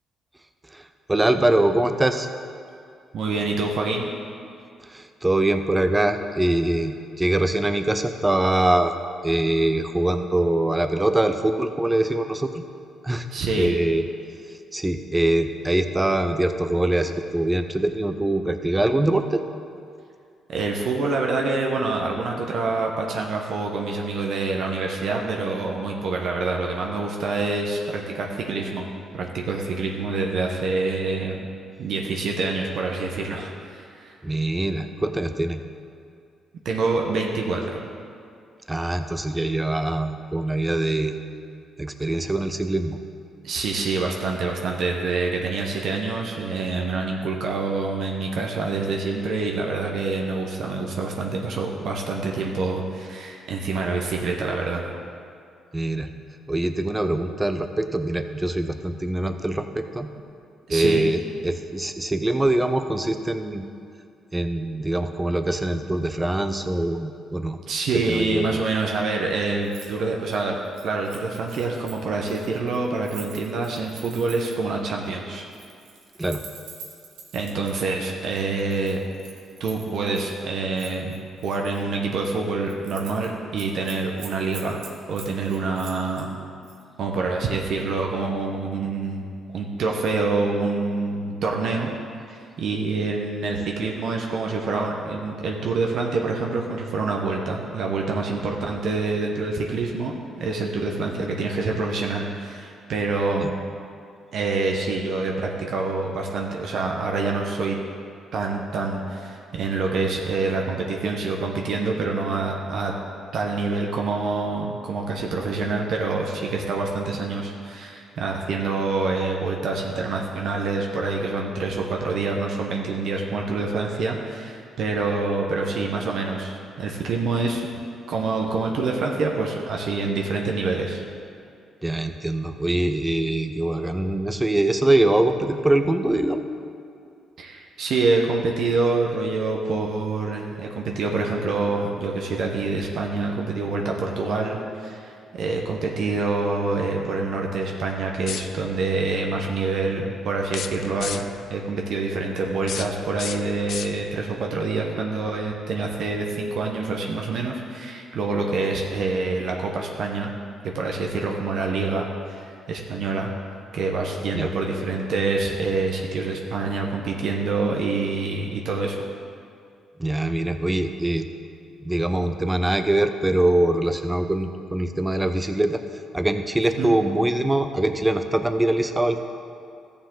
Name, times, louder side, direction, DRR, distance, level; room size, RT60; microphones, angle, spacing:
voice 1, 1.1-2.3 4.9-8.9 9.2-12.6 13.0-13.2 13.5-14.0 14.7-19.4 34.2-35.6 38.7-41.2 41.8-43.0 55.7-56.1 56.5-60.1 60.7-63.7 64.3-67.6 68.1-68.5 76.2-76.4 103.4-103.5 131.8-136.4 164.3-164.5 170.0-171.3 171.8-175.8 176.1-179.2, right 1 dB, 15° right, 7 dB, 0.7 m, -23 dB
voice 2, 3.1-4.1 13.3-13.7 20.5-28.9 29.1-31.5 31.8-34.2 36.6-37.8 43.4-54.8 60.7-61.1 67.7-70.6 70.8-75.5 77.3-79.0 79.6-81.2 81.4-84.8 85.1-86.3 87.0-89.3 89.5-91.9 92.3-103.6 104.3-107.8 108.3-112.9 113.3-127.8 128.1-131.0 137.4-160.3 160.6-163.3 163.7-169.0 176.8-177.0, right 3 dB, 70° right, 0 dB, 1.1 m, -26 dB
Keys jangling, 69.6-69.9 70.2-74.7 75.4-77.7 78.4-80.3 80.8-81.8 82.2-82.3 82.6-83.3 83.6-86.3 86.6-86.8, right 5 dB, 90° right, 1.3 m, -44 dB
sound 1, 148.2-148.8 150.4-151.5 152.4-154.3, left 8 dB, 65° left, 0.4 m, -35 dB
14.0 x 7.0 x 3.9 m, 2.4 s
cardioid pair, 90°, 0 cm